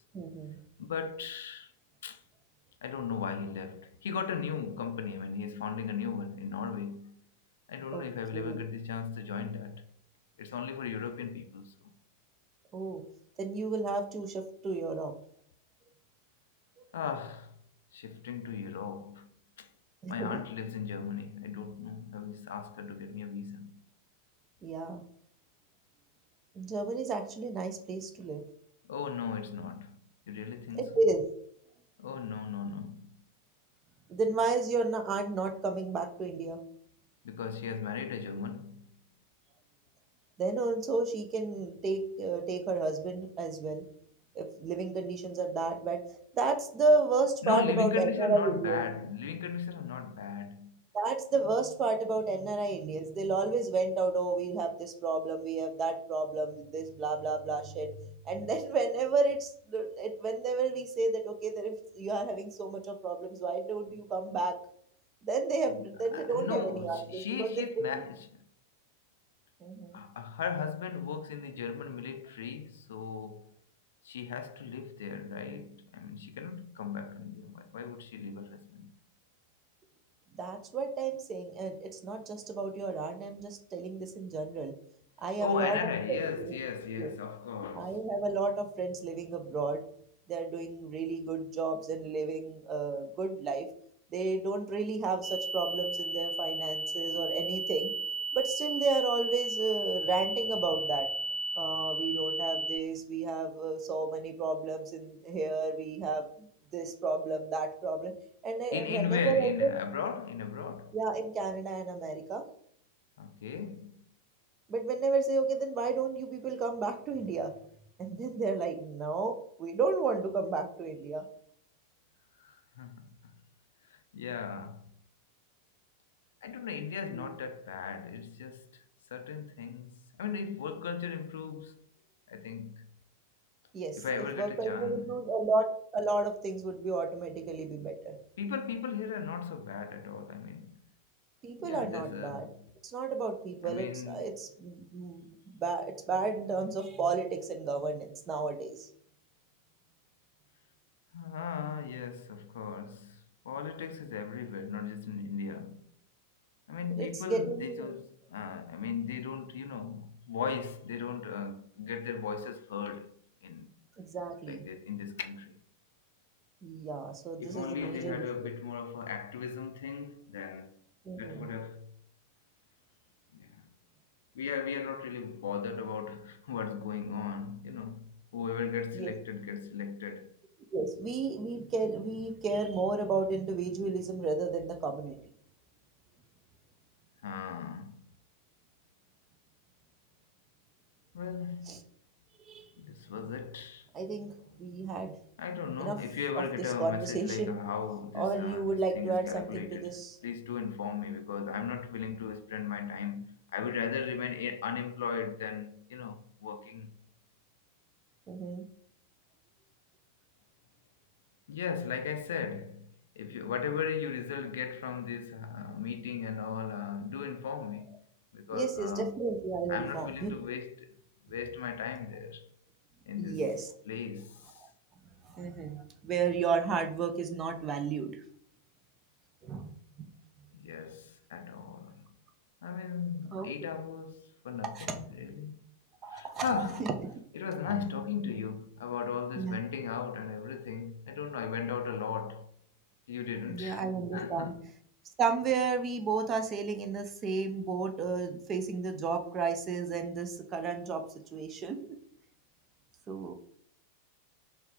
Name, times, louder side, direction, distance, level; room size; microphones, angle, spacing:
voice 1, 0.1-0.6 7.9-8.1 8.3-8.6 12.7-13.0 13.4-15.1 20.0-20.4 24.6-25.0 26.6-28.4 30.7-31.2 34.1-36.6 40.4-43.9 44.3-46.0 46.3-48.8 50.9-57.9 58.2-64.6 65.2-68.0 69.6-70.0 80.3-84.7 85.2-85.8 86.1-86.5 87.0-87.1 87.7-89.8 90.3-93.7 94.1-97.9 98.3-101.1 101.6-106.5 106.7-108.1 108.4-109.7 110.9-112.5 114.7-117.5 118.0-121.2 127.1-127.3 133.7-138.2 141.4-142.5 142.8-148.9 157.0-157.9 164.0-164.6 166.6-168.3 171.1-171.5 178.9-179.1 180.7-185.2 191.7-191.8 192.4-192.7 193.9-194.3 194.6-195.2 195.8-196.0 196.4-197.6 198.1-200.2 208.3-208.7 218.5-220.3 223.2-223.7 225.3-228.2 229.4-230.1 233.3-233.5 234.7-235.0 236.0-236.9 239.4-239.6 243.5-244.5 245.2-251.0 251.3-252.0 253.1-253.3, right 4 dB, 30° right, 0.7 m, -32 dB
voice 2, 0.8-1.7 2.0-2.2 2.8-7.2 7.7-9.9 10.4-11.7 16.9-17.6 17.9-19.3 19.6-19.7 20.1-23.8 28.8-30.0 30.3-30.9 32.0-33.2 37.2-39.0 47.4-50.8 65.7-68.3 69.9-73.5 74.0-78.9 85.4-88.0 108.7-111.0 113.2-114.0 122.4-123.1 123.9-124.9 126.4-128.8 129.1-131.7 132.3-132.9 133.9-135.3 138.4-140.8 141.6-142.6 143.6-144.3 151.1-155.8 156.7-163.1 163.4-163.7 164.5-165.6 167.4-170.7 171.2-171.9 173.3-173.7 174.3-180.3 187.2-188.0 191.1-191.7 192.8-193.9 195.4-206.9 211.5-218.0 218.3-219.2 219.7-221.0 221.2-222.5 223.1-223.6 223.9-224.6 230.5-232.1 232.6-235.6 236.1-237.0 237.3-242.5 243.1-243.8 244.1-244.5, left 7 dB, 60° left, 0.4 m, -37 dB
sound 1, 95.2-102.8, right 2 dB, 5° right, 0.3 m, -34 dB
4.5 x 3.4 x 3.4 m
figure-of-eight pair, 90°, 0 cm